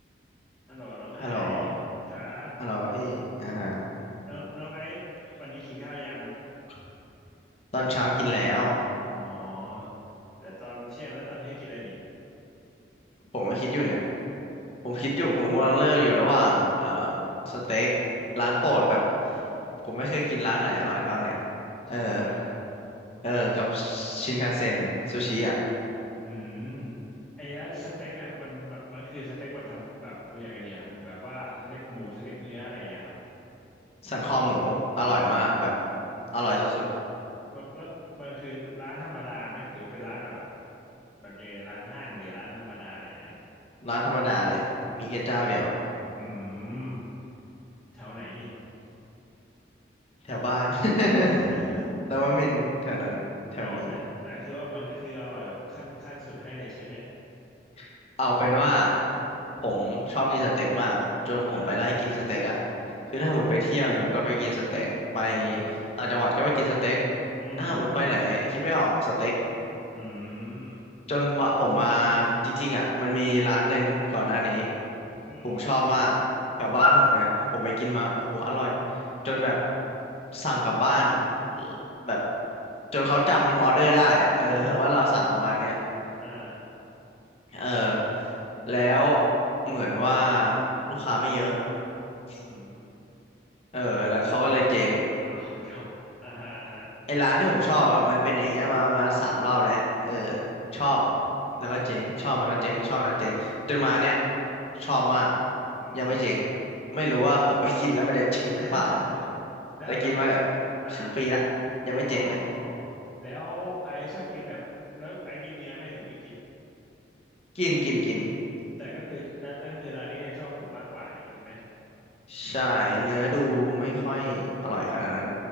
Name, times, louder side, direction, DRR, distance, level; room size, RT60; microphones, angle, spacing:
voice 1, 0.7-2.5 4.2-5.0 5.4-6.3 9.1-9.9 10.4-11.9 22.0-22.5 26.2-26.9 27.4-33.1 35.2-35.8 37.5-37.9 38.1-40.3 41.2-43.3 46.1-47.0 47.9-48.5 51.2-52.4 53.6-57.1 61.4-61.9 65.4-65.7 67.4-67.8 69.9-70.8 75.2-75.6 79.2-79.7 84.5-84.9 86.2-86.6 92.3-92.8 94.2-95.9 96.2-96.9 105.8-106.4 108.4-109.2 109.8-110.2 110.8-111.2 112.0-112.8 113.2-114.6 114.9-116.4 118.8-121.7, left 1 dB, 5° left, -14 dB, 1.5 m, -40 dB
voice 2, 1.2-1.7 2.6-3.7 7.7-8.7 13.3-14.0 14.8-17.9 18.4-19.0 19.8-21.4 21.9-22.3 23.2-25.5 34.0-35.7 36.3-36.8 43.8-44.6 44.9-45.7 50.3-51.4 52.1-53.2 53.5-53.9 57.8-57.9 58.2-58.9 59.6-61.0 61.2-62.5 63.1-64.9 65.1-65.6 66.0-67.0 67.6-69.3 71.1-74.7 75.4-76.1 76.6-78.8 79.2-79.5 80.3-81.2 81.6-81.8 82.0-82.2 82.9-85.7 87.5-88.0 88.7-89.2 89.7-90.6 90.9-91.5 92.3-92.4 93.7-95.0 97.1-101.0 101.6-104.1 104.7-105.3 105.9-106.5 106.9-108.9 109.9-110.4 110.9-111.4 111.9-112.4 117.5-118.3 122.3-125.3, equal, 35° left, -4 dB, 1.0 m, -25 dB
5.9 x 5.6 x 4.6 m, 2.9 s
head